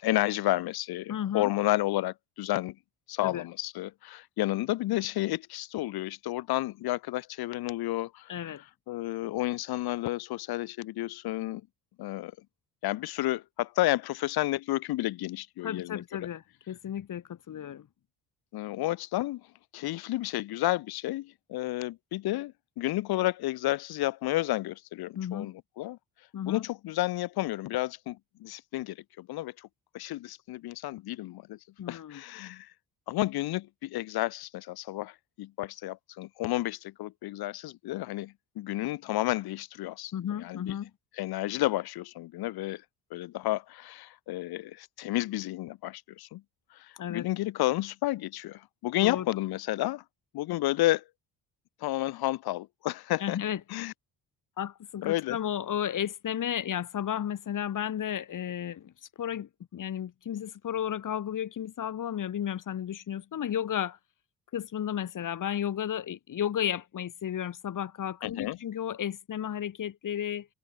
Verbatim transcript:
enerji vermesi, Hı hı. hormonal olarak düzen Tabii. sağlaması yanında bir de şey etkisi de oluyor, işte, oradan bir arkadaş çevren oluyor. Evet. Iıı, o insanlarla sosyalleşebiliyorsun. Eee, yani bir sürü hatta yani profesyonel network'ün bile genişliyor Tabii, yerine tabii, göre. tabii. Kesinlikle katılıyorum. Eee, o açıdan keyifli bir şey, güzel bir şey. Eee, bir de günlük olarak egzersiz yapmaya özen gösteriyorum Hı hı. çoğunlukla. Hı Bunu hı. çok düzenli yapamıyorum. Birazcık m disiplin gerekiyor buna ve çok aşırı disiplinli bir insan değilim maalesef. Hımm. Ama günlük bir egzersiz mesela sabah ilk başta yaptığın on on beş dakikalık bir egzersiz bile, hani, gününü tamamen değiştiriyor Hı aslında. hı. Hı Yani bir hı. enerjiyle başlıyorsun güne ve böyle daha, eee, temiz bir zihinle başlıyorsun. Evet, Günün geri kalanı süper geçiyor. Bugün doğru. yapmadım mesela. Bugün böyle tamamen hantal. Eh, evet. Haklısın, Öyle. katılıyorum. O o esneme ya, sabah mesela ben de, eee, spora yani kimisi spor olarak algılıyor, kimisi algılamıyor. Bilmiyorum sen ne düşünüyorsun ama yoga kısmında mesela ben yogada i yoga yapmayı seviyorum sabah Hı kalkınca. hı. Çünkü o esneme hareketleri,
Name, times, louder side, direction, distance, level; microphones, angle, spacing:
voice 1, 0.0-2.8 3.1-8.3 8.9-11.6 12.0-12.3 12.8-16.0 18.5-19.4 19.7-26.0 26.4-29.7 29.9-31.6 31.9-32.7 33.1-40.1 40.4-40.8 41.2-42.8 43.1-46.4 46.8-50.0 50.3-51.0 51.8-53.4 53.7-53.9 55.0-55.4 68.2-68.6, left 16 dB, 85° left, 6.3 m, -31 dB
voice 2, 1.1-1.5 3.2-3.4 8.3-8.6 15.6-17.9 25.2-25.5 26.3-26.7 31.8-32.2 40.1-40.9 47.0-47.3 49.0-49.3 53.2-53.6 54.6-58.9 59.2-64.0 64.5-70.5, left 10 dB, 55° left, 3.9 m, -33 dB
cardioid pair, 85°, 36 cm